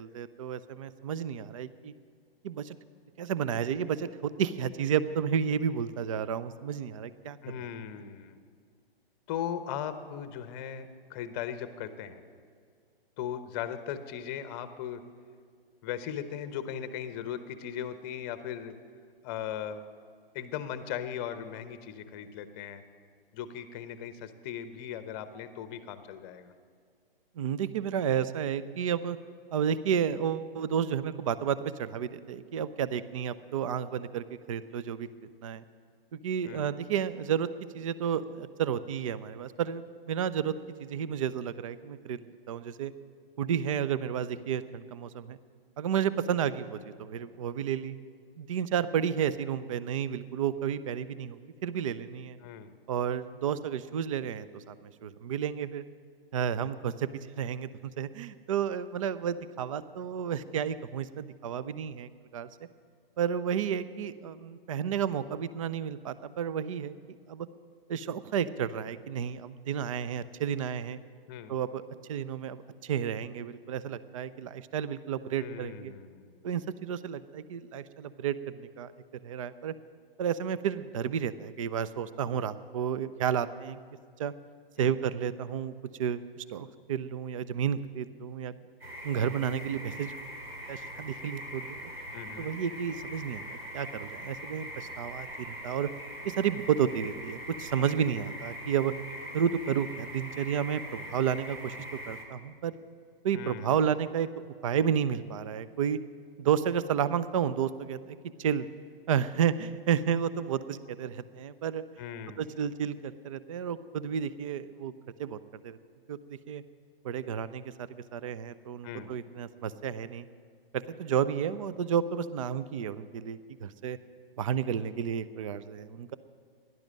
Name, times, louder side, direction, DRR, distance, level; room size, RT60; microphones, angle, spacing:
voice 1, 0.0-1.9 2.4-2.8 3.2-7.4 27.4-29.2 29.5-35.1 35.4-35.6 36.1-37.5 37.7-42.9 43.4-45.4 45.8-48.0 48.4-52.4 52.9-55.9 56.3-57.1 57.4-57.7 58.0-62.5 63.2-67.5 67.9-71.0 71.5-71.8 72.1-75.9 76.4-78.9 79.2-79.7 80.2-83.8 84.2-84.3 84.8-85.7 86.0-88.6 89.0-90.1 90.7-91.7 92.4-95.9 96.2-98.9 99.3-101.8 102.1-102.7 103.2-104.3 104.6-106.0 106.4-108.7 109.1-111.8 112.4-114.9 115.2-115.8 116.1-116.6 117.0-120.3 120.7-124.0 124.4-126.1, right 8 dB, 35° right, 15 dB, 0.5 m, -31 dB
voice 2, 7.4-8.4 9.3-12.2 13.2-15.0 15.8-18.7 19.2-19.8 20.3-22.8 23.3-26.5 36.4-36.7 52.4-52.7 71.3-71.6 75.4-76.4 84.8-84.9 92.1-92.5 103.3-103.7 112.0-112.4 118.8-119.1, left 9 dB, 25° left, 12 dB, 0.8 m, -38 dB
Frogs at Alsea River, 88.8-102.2, equal, 85° right, 3.0 m, -42 dB
16.5 x 11.0 x 7.5 m, 2.1 s
figure-of-eight pair, 130°, 30 cm